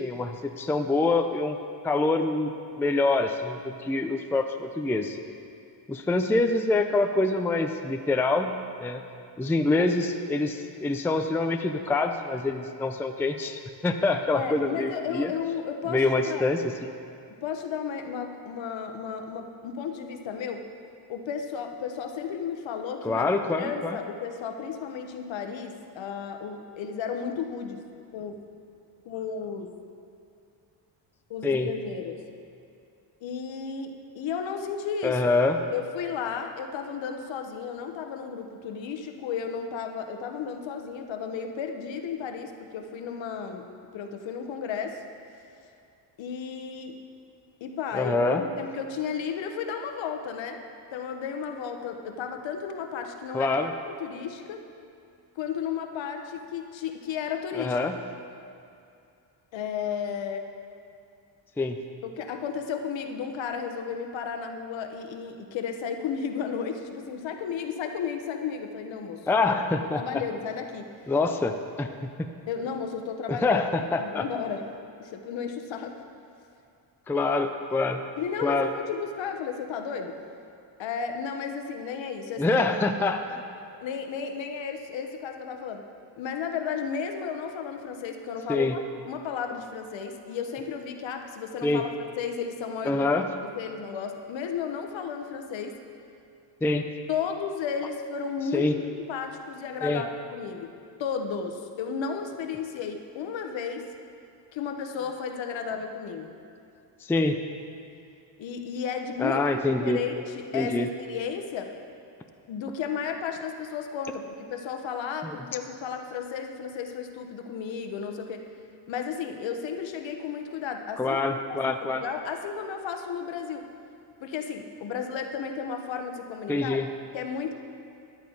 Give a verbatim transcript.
uma recepção boa e um calor melhor assim, do que os próprios portugueses. Os franceses é aquela coisa mais literal, né? Os ingleses, eles, eles são extremamente educados, mas eles não são quentes, aquela é, coisa meio fria, eu, eu, eu meio uma distância assim. Posso dar uma, uma, uma, uma, uma, um ponto de vista meu? O pessoal, o pessoal sempre me falou que claro, na França, claro, claro. o pessoal, principalmente em Paris, uh, o, eles eram muito rudes com, com os, com os estrangeiros. E, e eu não senti isso. Uhum. Eu fui lá, eu tava andando sozinha, eu não tava num grupo turístico, eu não tava, eu tava andando sozinha, eu tava meio perdida em Paris, porque eu fui numa, pronto, eu fui num congresso. E, e pá, uhum. no tempo que eu tinha livre, eu fui dar uma volta, né? Então eu dei uma volta, eu tava tanto numa parte que não claro. era turística, quanto numa parte que, ti, que era turística. Uhum. É... Sim. O que aconteceu comigo de um cara resolver me parar na rua e, e, e querer sair comigo à noite, tipo assim, sai comigo, sai comigo, sai comigo. Eu falei, não, moço, ah. eu tô trabalhando, sai daqui. Nossa! Eu, não, moço, eu tô trabalhando, embora, você não enche o saco. Claro, claro. Ele, não, claro. mas eu vou te buscar. Eu falei, você tá doido? É, não, mas assim, nem é isso. Assim, nem, nem, nem é esse, esse o caso que eu tava falando. Mas, na verdade, mesmo eu não falando francês, porque eu não falo uma, uma palavra de francês, e eu sempre ouvi que, ah, se você não Sim. fala francês, eles são mal educados, uhum. eles não gostam. Mesmo eu não falando francês, Sim. todos eles foram muito Sim. simpáticos e agradáveis Sim. comigo. Todos. Eu não experienciei uma vez que uma pessoa foi desagradável comigo. Sim. E, e é de muito ah, diferente entendi. essa experiência do que a maior parte das pessoas conta. Porque o pessoal fala, ah, porque eu fui falar com o francês, o francês foi estúpido comigo, não sei o quê. Mas assim, eu sempre cheguei com muito cuidado. Assim, claro, assim, claro, claro. Assim como eu faço no Brasil. Porque assim, o brasileiro também tem uma forma de se comunicar Entendi. que é muito...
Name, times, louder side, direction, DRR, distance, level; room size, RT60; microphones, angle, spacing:
voice 1, 0.0-1.6 1.8-5.2 5.9-9.0 9.4-15.3 15.9-16.9 23.0-24.0 31.4-31.7 35.0-35.6 47.9-48.4 53.3-53.7 57.5-58.0 61.6-61.8 69.3-70.2 71.1-72.3 73.3-74.3 77.1-78.0 78.4-78.7 82.4-83.4 88.5-88.8 91.6-91.8 92.8-93.3 96.6-96.9 98.5-98.8 99.8-100.0 107.0-107.4 109.2-110.0 110.5-110.9 115.2-115.4 121.0-122.0 126.5-126.9, left 3 dB, 5° left, 5 dB, 0.4 m, -26 dB
voice 2, 14.3-16.4 17.4-20.6 21.1-23.3 23.6-27.8 28.1-28.4 29.0-29.7 31.3-32.2 33.2-35.2 35.7-43.7 43.9-45.0 46.2-46.9 47.6-50.6 50.9-53.6 54.0-54.6 55.3-57.8 59.5-60.5 62.0-69.3 69.8-71.1 72.5-73.5 74.0-74.6 75.0-75.9 78.2-80.1 80.8-82.6 83.8-85.8 86.2-91.9 92.2-93.0 93.4-95.7 97.1-100.7 101.0-103.9 104.5-106.3 108.4-111.7 112.5-118.4 118.9-123.6 124.2-126.8 127.1-127.5, left 6 dB, 70° left, 5 dB, 1.1 m, -33 dB
13.5 x 10.5 x 3.9 m, 2.4 s
cardioid pair, 120°, 47 cm